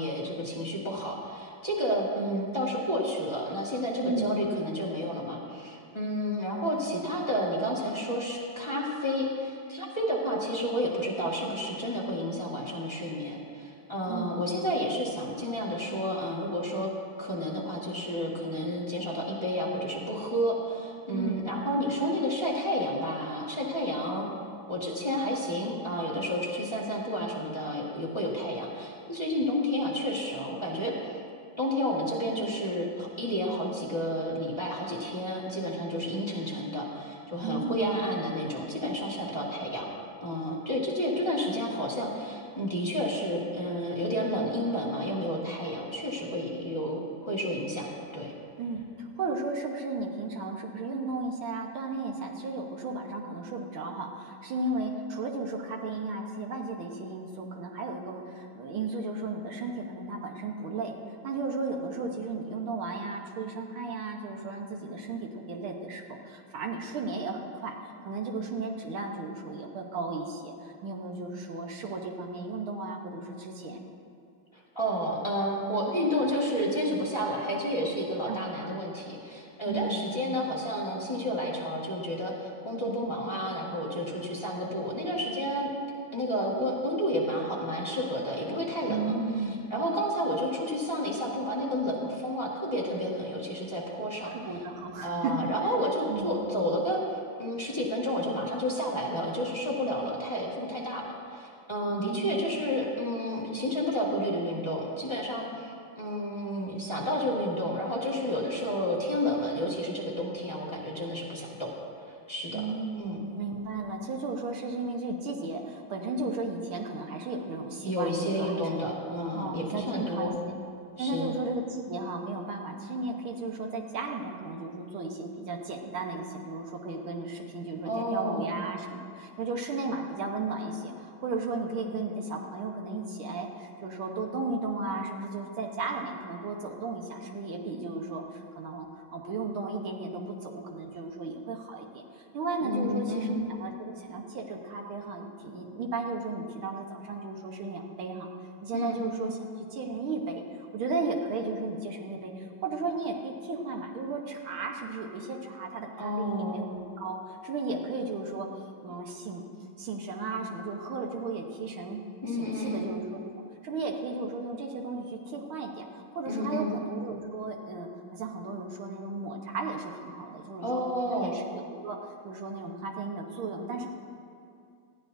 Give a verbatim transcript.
也这个情绪不好，这个嗯倒是过去了，那现在这个焦虑可能就没有了嘛。嗯，然后其他的，你刚才说是咖啡，咖啡的话，其实我也不知道是不是真的会影响晚上的睡眠。嗯，我现在也是想尽量的说，嗯，如果说可能的话，就是可能减少到一杯啊，或者是不喝。嗯，然后你说那个晒太阳吧，晒太阳，我之前还行啊，有的时候出去散散步啊什么的，也会有太阳。最近冬天啊，确实啊，我感觉冬天我们这边就是一连好几个礼拜、好几天，基本上就是阴沉沉的，就很灰暗暗的那种，基本上晒不到太阳。嗯，对，这这这段时间好像，嗯，的确是，嗯，有点冷，阴冷嘛，又没有太阳，确实会有会受影响。对，嗯，或者说是不是你平常是不是运动一下呀、锻炼一下？其实有的时候晚上可能睡不着哈，是因为除了就是说咖啡因啊这些外界的一些因素，可能还有一个因素就是说你的身体可能它本身不累，那就是说有的时候其实你运动完呀，出一身汗呀，就是说让自己的身体特别累的时候，反而你睡眠也很快，可能这个睡眠质量就是说也会高一些。你有没有就是说试过这方面运动啊，或者是之前？哦，嗯，我运动就是坚持不下来，这也是一个老大难的问题。有段时间呢，好像心血来潮，就觉得工作不忙啊，然后我就出去散个步。那段时间那个温温度也蛮好，蛮适合的，也不会太冷。然后刚才我就出去散了一下步吧，那个冷风啊，特别特别冷，尤其是在坡上。啊、呃，然后我就坐走了个嗯十几分钟，我就马上就下来了，就是受不了了，太风太大了。嗯，的确就是嗯形成不了规律的运动，基本上嗯想到就运动，然后就是有的时候天冷了，尤其是这个冬天啊，我感觉真的是不想动。是的，嗯，明白了。其实就是说，是因为这个季节本身就是说以前可能还是有这种习惯，有一些运动的，嗯，也不是很多。但是就是说这个季节哈没有办法，其实你也可以就是说在家里面可能就是说做一些比较简单的一些，比如说可以跟着视频，就是说跳跳舞呀什么，因为就室内嘛比较温暖一些，或者说你可以跟你的小朋友可能一起哎，就是说多动一动啊，什么就是在家里面可能多走动一下，是不是也比就是说可能啊不用动一点点都不走，可能就是说也会好一点。另外呢，就是说其实你想要这个想要戒这个咖啡哈，你提一般就是说你提到是早上就是说是两杯哈，你现在就是说想去戒成一杯。我觉得也可以，就是说你戒成一杯，或者说你也可以替换嘛，就是说茶是不是有一些茶它的咖啡因也没有那么高，是不是也可以就是说嗯醒醒神啊什么，就喝了之后也提神醒气的，就是说是不是也可以就是说用这些东西去替换一点，或者是它有很多就是说嗯好像很多人说那种抹茶也是挺好的，就是说它也是有一个就是说那种咖啡因的作用，但是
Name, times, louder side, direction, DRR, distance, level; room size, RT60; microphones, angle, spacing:
voice 1, 0.0-16.9 17.2-24.3 24.7-31.2 31.6-39.9 40.2-47.9 48.1-48.3 74.5-85.7 86.1-89.1 89.7-94.3 95.0-97.0 97.4-111.7 112.3-112.6 112.9-113.2 117.8-120.3 121.0-121.3 127.8-128.5 142.6-143.3 148.7-149.0 156.0-156.6 162.2-162.9 166.2-166.7 170.6-171.4, equal, 15° left, -5 dB, 1.6 m, -31 dB
voice 2, 4.0-4.4 14.1-14.5 21.1-21.5 37.4-38.1 48.6-67.7 68.0-73.8 78.3-78.7 79.7-80.1 88.9-89.7 94.3-95.5 96.1-96.4 101.9-102.4 112.5-118.6 119.3-120.5 121.0-148.3 148.6-158.5 158.8-159.4 159.8-163.2 163.6-170.8 171.1-172.0 172.2-173.9, right 3 dB, 80° right, 2 dB, 2.0 m, -35 dB
19.5 x 14.0 x 2.7 m, 2.4 s
omnidirectional pair, 2.3 m